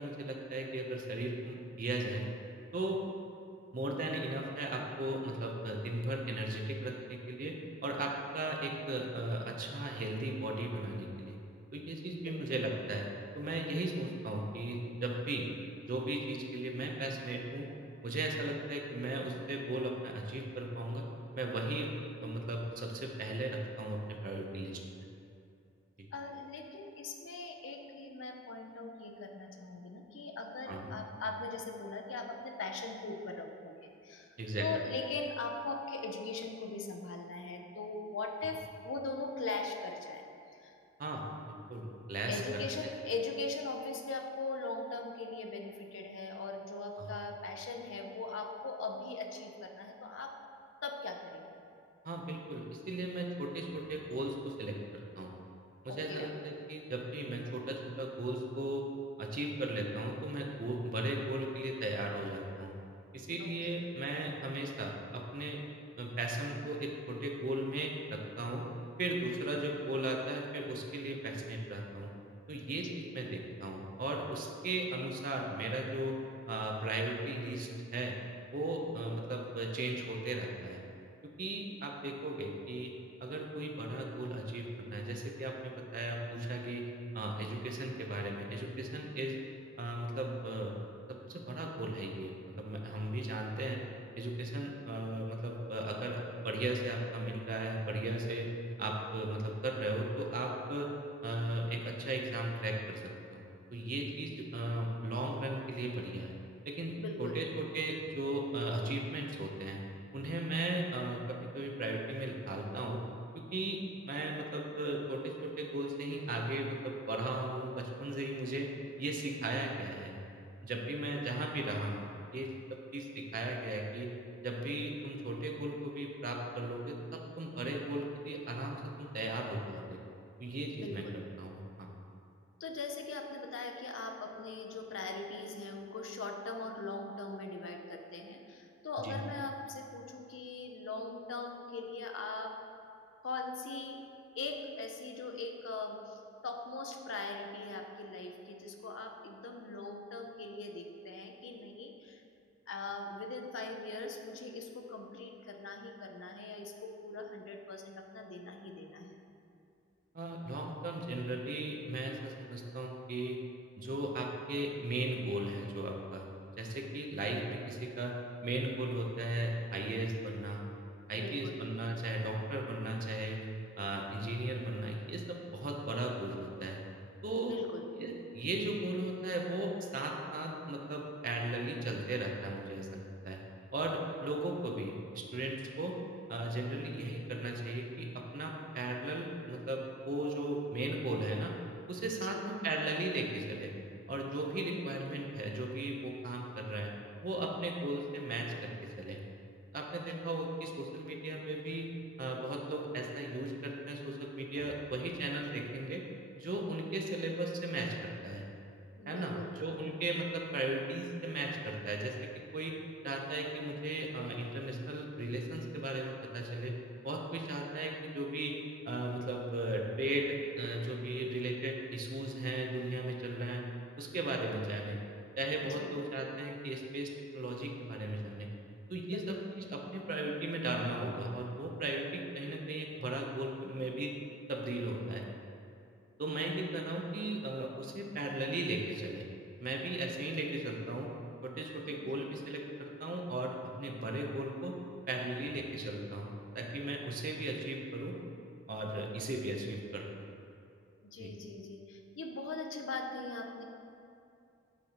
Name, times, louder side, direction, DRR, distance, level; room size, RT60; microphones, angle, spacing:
voice 1, 0.0-2.3 2.7-3.0 3.7-7.6 7.8-11.4 11.7-13.0 13.3-15.5 15.9-17.7 18.0-21.0 21.4-21.9 22.2-25.1 26.0-26.1 30.7-30.9 34.4-34.7 41.0-41.3 41.7-42.6 47.0-47.1 52.0-55.3 55.8-58.8 59.2-62.7 63.1-65.6 66.0-68.6 69.0-72.1 72.5-76.2 76.5-78.2 78.5-80.8 81.4-82.9 83.2-86.9 87.1-89.4 89.8-90.8 91.1-93.8 94.2-98.5 98.8-100.9 101.2-103.4 103.7-106.3 106.7-109.8 110.1-113.0 113.3-113.8 114.1-118.7 119.0-120.2 120.6-124.1 124.4-130.0 130.4-131.1 131.4-131.9 139.0-139.2 160.1-163.4 163.8-166.3 166.6-168.1 168.4-170.6 171.1-173.5 173.8-176.8 177.2-177.6 178.0-183.4 183.7-186.0 186.3-191.5 191.9-193.7 194.1-196.9 197.2-199.2 199.7-201.9 202.2-206.0 206.4-208.4 209.1-212.8 213.0-216.7 217.0-218.5 218.8-223.6 224.0-225.0 225.4-228.5 228.9-234.1 234.5-235.2 236.2-239.2 239.6-241.1 241.4-244.8 245.1-248.2 248.7-250.1 251.2-251.3, right 1 dB, 45° right, 2 dB, 0.6 m, -37 dB
voice 2, 26.1-34.3 34.6-40.2 40.6-40.7 42.3-50.3 50.8-51.6 55.9-56.3 63.4-63.5 72.8-72.9 107.0-107.4 130.8-131.2 132.6-142.5 143.2-144.0 144.4-152.2 152.7-159.2 171.1-171.6 177.5-177.9 192.2-192.4 209.0-209.5 225.7-225.9 229.1-229.5 241.9-242.2 245.4-245.5 251.0-253.6, left 3 dB, 85° left, 4 dB, 0.5 m, -41 dB
8.1 x 4.1 x 2.9 m, 2.5 s
head